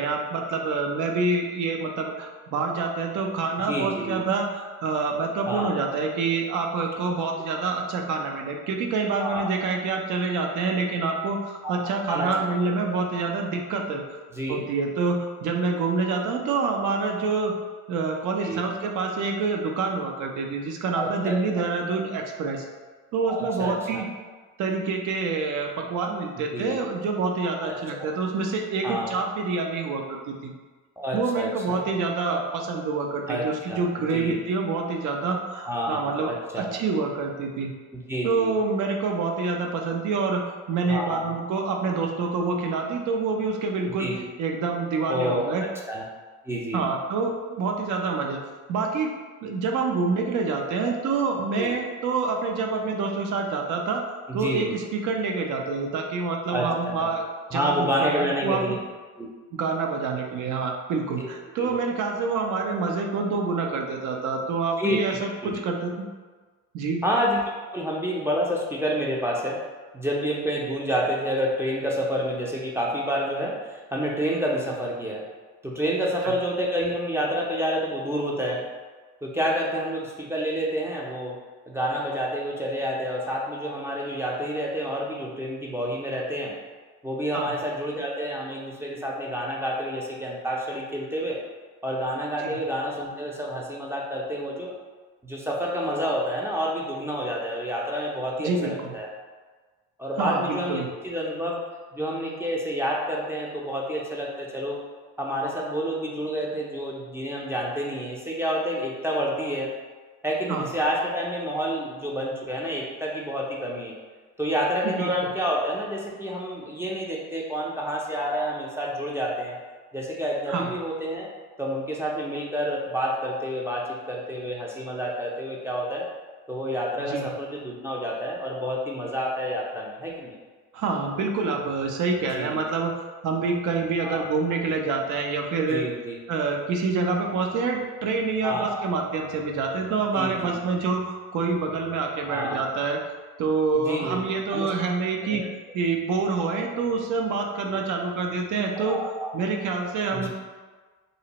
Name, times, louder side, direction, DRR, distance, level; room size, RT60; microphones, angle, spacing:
voice 1, 0.0-14.0 14.5-17.5 17.9-22.6 23.1-24.1 24.6-30.5 31.1-37.7 38.2-44.1 44.4-45.6 46.7-48.4 48.7-49.1 49.4-54.0 54.3-57.2 57.5-58.8 59.5-66.1 66.7-67.0 76.2-76.3 87.3-87.5 92.4-92.6 98.4-98.9 100.2-100.9 110.5-110.7 114.8-115.1 120.5-120.7 127.1-127.3 130.7-132.9 133.2-135.9 136.3-143.0 143.4-145.4 145.7-149.0 149.3-150.3, right 4 dB, 65° right, 2 dB, 0.5 m, -27 dB
voice 2, 3.7-4.2 5.5-5.7 9.2-9.5 11.6-11.8 12.1-12.5 14.3-14.6 18.4-18.7 20.9-21.7 23.3-24.0 26.5-26.8 27.6-27.7 28.0-28.1 28.8-29.2 31.0-31.9 33.3-34.4 35.6-36.7 37.9-38.6 40.9-41.3 43.8-44.1 45.1-46.0 46.5-46.9 51.6-51.7 54.3-54.8 56.5-57.1 57.5-58.8 59.2-59.3 61.2-61.3 61.6-61.7 64.8-65.6 67.0-67.4 67.7-69.6 69.9-75.2 75.6-78.6 79.2-81.4 81.7-86.5 87.0-91.4 91.8-94.7 95.2-99.1 100.0-101.6 101.9-104.8 105.2-109.7 110.2-113.9 114.4-119.6 119.9-121.3 121.6-126.1 126.5-130.4 132.3-132.6 134.0-134.3 135.7-136.2 138.4-138.9 140.1-140.6 142.2-142.6 143.7-144.2 144.5-144.7 145.3-145.4 147.6-147.8 148.8-149.4 150.1-150.3, equal, 10° right, -3 dB, 0.4 m, -29 dB
2.6 x 2.0 x 2.8 m, 1.4 s
cardioid pair, 90°, 32 cm